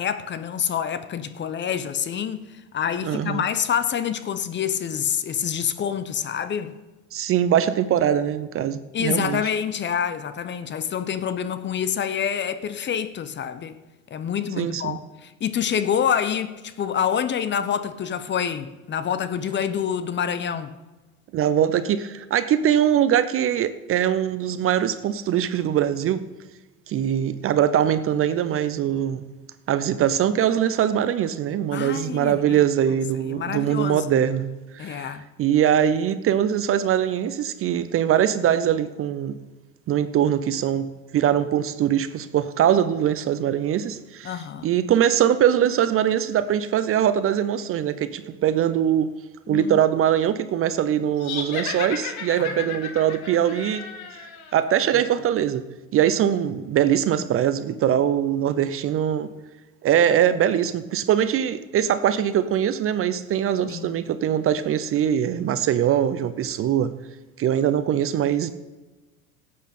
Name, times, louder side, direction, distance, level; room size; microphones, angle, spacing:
voice 1, 0.0-6.8 8.9-13.7 14.1-20.7 31.7-32.6 33.2-34.2 34.8-35.2 44.2-44.7 49.5-49.8 52.4-52.6 63.7-63.9, left 8 dB, 25° left, 0.8 m, -27 dB
voice 2, 3.0-3.4 7.1-9.4 14.6-15.0 21.3-26.2 26.9-29.2 29.7-39.3 39.9-49.1 49.5-53.9 54.5-55.7 55.9-59.3 59.8-66.9 67.4-68.5, right 10 dB, 30° right, 0.6 m, -22 dB
sound 1, 51.2-54.6, left 6 dB, 70° left, 2.0 m, -34 dB
17.5 x 8.6 x 4.3 m
hypercardioid pair, 85°, 43 cm